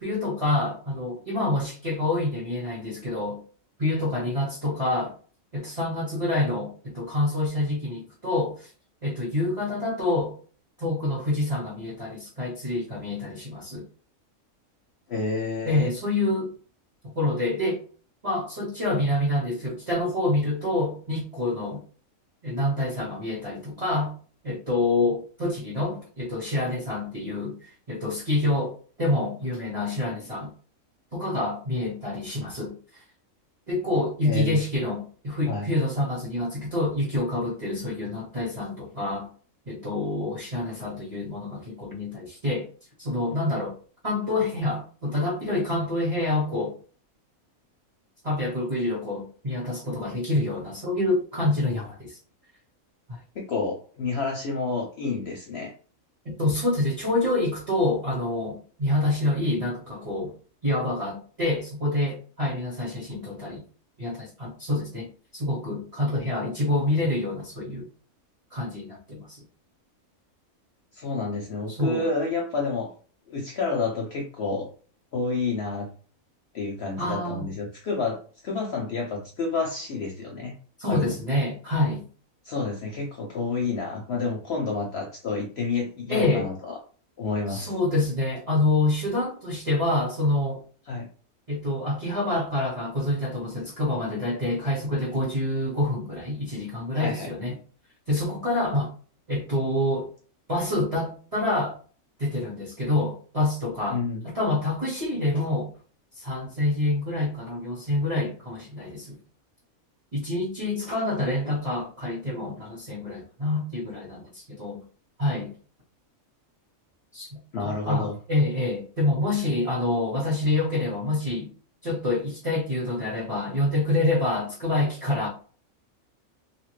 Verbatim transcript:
冬とか、あの、今はもう湿気が多いんで見えないんですけど、冬とかにがつとか、えっと、さんがつぐらいの、えっと、乾燥した時期に行くと、えっと、夕方だと遠くの富士山が見えたり、スカイツリーが見えたりします。えー、えそういうところで、で、まあ、そっちは南なんですけど、北の方を見ると、日光のえ男体山が見えたりとか、えっと、栃木の、えっと、白根山っていう、えっと、スキー場でも有名な白根山とかが見えたりします。で、こう、雪景え色のー、冬はい。冬のさんがつ、にがつ行くと雪をかぶってるそういう男体山とか、えっと、白根山というものが結構見えたりして、その、なんだろう、関東平野、だだっ広い関東平野をこう、さんびゃくろくじゅうどこう見渡すことができるような、そういう感じの山です。はい。結構見晴らしもいいんですね。えっと、そうですね、頂上行くと、あの、見晴らしのいい、なんかこう、岩場があって、そこで、はい、皆さん写真撮ったり、見渡し、あ、そうですね、すごく関東平野一望見れるような、そういう感じになってます。そうなんですね。僕、そう。やっぱでも、うちからだと結構遠いなっていう感じだったんですああ、よ。つくば、つくばさんってやっぱつくば市ですよね。そうですね、はい。そうですね。結構遠いな。まあでも今度またちょっと行ってみ、行けようかなええ、とは思います。そうですね。あの、手段としては、その、はい。えっと、秋葉原からがご存知だと思うんですけど、つくばまでだいたい快速でごじゅうごふんぐらい、いちじかんぐらいではいはい。すよね。で、そこから、まあ、えっと、バスだったら出てるんですけど、バスとか、あうん。とはまあタクシーでもさんぜんえんぐらいかな、よんせんえんぐらいかもしれないです。いちにち使うんだったらレンタカー借りてもななせんえんぐらいかなっていうぐらいなんですけど、はい。そっなか。あ、るほど。ええ、ええ。でももし、あの、私でよければ、もし、ちょっと行きたいっていうのであれば、呼んでくれれば、つくば駅から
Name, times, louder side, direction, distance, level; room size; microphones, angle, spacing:
voice 1, 0.0-3.4 3.8-5.1 5.5-8.7 9.0-10.3 10.8-13.9 15.6-16.5 17.0-17.8 18.2-21.8 22.4-24.2 24.4-30.5 31.1-32.7 33.7-39.3 39.7-42.7 43.0-43.7 44.0-46.8 48.2-52.2 56.2-60.3 60.6-63.6 64.0-67.9 68.5-69.4 71.7-72.1 77.0-77.5 80.8-82.0 86.1-86.5 87.5-90.6 91.5-97.6 98.1-98.9 99.3-100.1 100.5-101.8 102.2-105.7 106.1-109.2 110.1-114.8 115.2-115.5 117.1-121.5 121.8-125.3, left 2 dB, 30° right, 0.8 m, -27 dB
voice 2, 15.1-15.9 34.2-34.6 35.5-35.7 53.3-55.7 70.9-72.9 73.3-74.7 75.1-75.9 76.5-78.2 78.4-80.5 80.9-81.1 82.4-86.8 87.2-87.7 90.9-91.1 96.9-97.3 103.9-104.2 117.5-118.1, left 4 dB, 60° left, 0.7 m, -29 dB
2.7 x 2.5 x 3.1 m
omnidirectional pair, 1.5 m